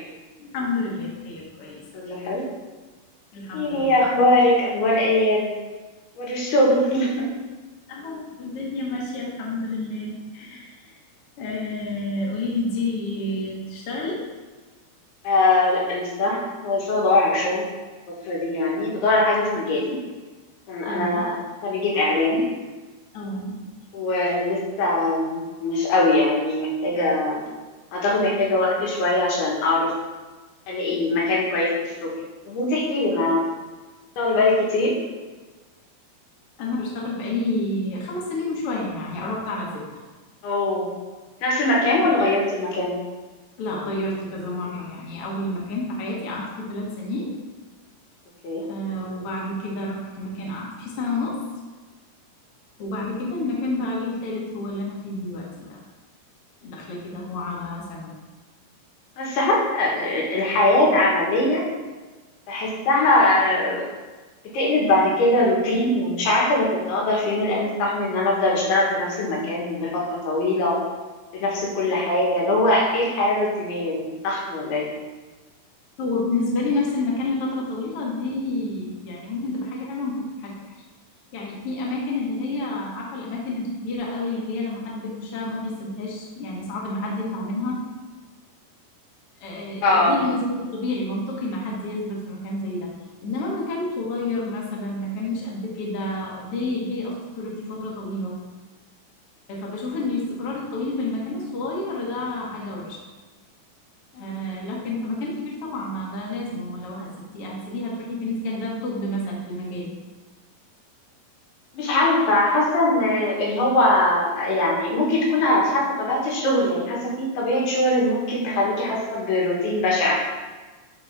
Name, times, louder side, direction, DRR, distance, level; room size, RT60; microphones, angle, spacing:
voice 1, 0.4-1.8 3.3-4.0 6.9-7.0 7.9-11.0 11.4-14.2 20.9-21.2 23.1-23.6 36.6-39.7 43.6-47.3 48.6-51.3 52.8-55.8 56.6-58.1 76.0-80.6 81.3-87.8 89.4-92.9 93.2-98.3 99.5-103.0 104.1-107.1 107.3-109.9, left 2 dB, 55° left, -4 dB, 1.6 m, -29 dB
voice 2, 1.9-2.4 3.5-5.5 6.2-7.3 15.2-17.6 18.2-19.9 20.7-21.4 21.6-22.4 23.9-27.4 27.9-29.9 30.7-32.1 32.4-33.4 34.2-34.9 40.4-40.9 41.4-42.9 48.4-48.6 59.2-61.6 62.5-63.8 64.5-70.8 71.3-74.8 89.8-90.2 111.7-120.2, left 2 dB, 75° left, -3 dB, 3.3 m, -21 dB
11.0 x 4.2 x 3.5 m, 1.3 s
omnidirectional pair, 4.8 m